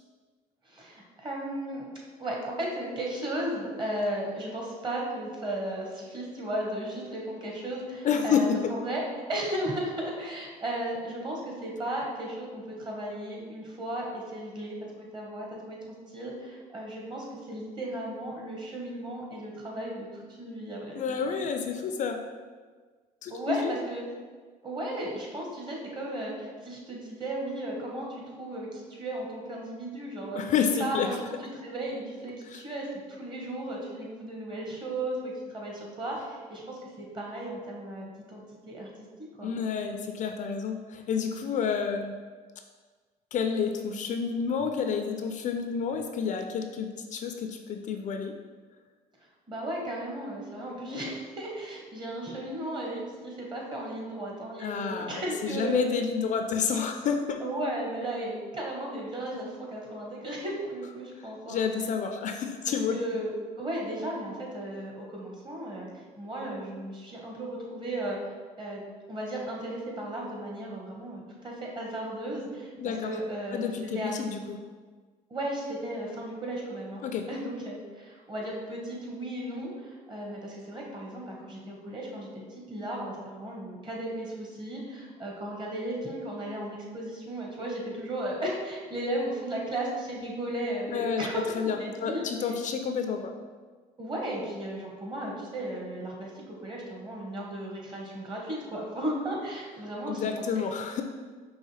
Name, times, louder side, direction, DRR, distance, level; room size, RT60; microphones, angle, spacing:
voice 1, 0.6-9.0 9.3-21.2 23.3-24.0 24.6-30.4 30.8-38.4 38.7-38.9 39.4-39.5 49.5-55.7 57.4-61.6 62.6-65.9 66.2-68.2 68.6-73.7 73.9-74.3 75.3-92.5 94.0-100.3, right 1 dB, 30° right, -2 dB, 1.3 m, -35 dB
voice 2, 8.0-8.7 20.9-22.2 23.2-23.7 30.3-31.1 32.4-32.6 39.4-42.1 43.3-48.3 54.6-57.4 61.5-63.0 72.8-73.1 73.5-74.6 77.0-77.2 90.9-91.3 91.6-93.3 100.1-101.0, left 6 dB, 50° left, 5 dB, 0.4 m, -29 dB
5.5 x 2.9 x 3.3 m, 1.5 s
cardioid pair, 100°, 16 cm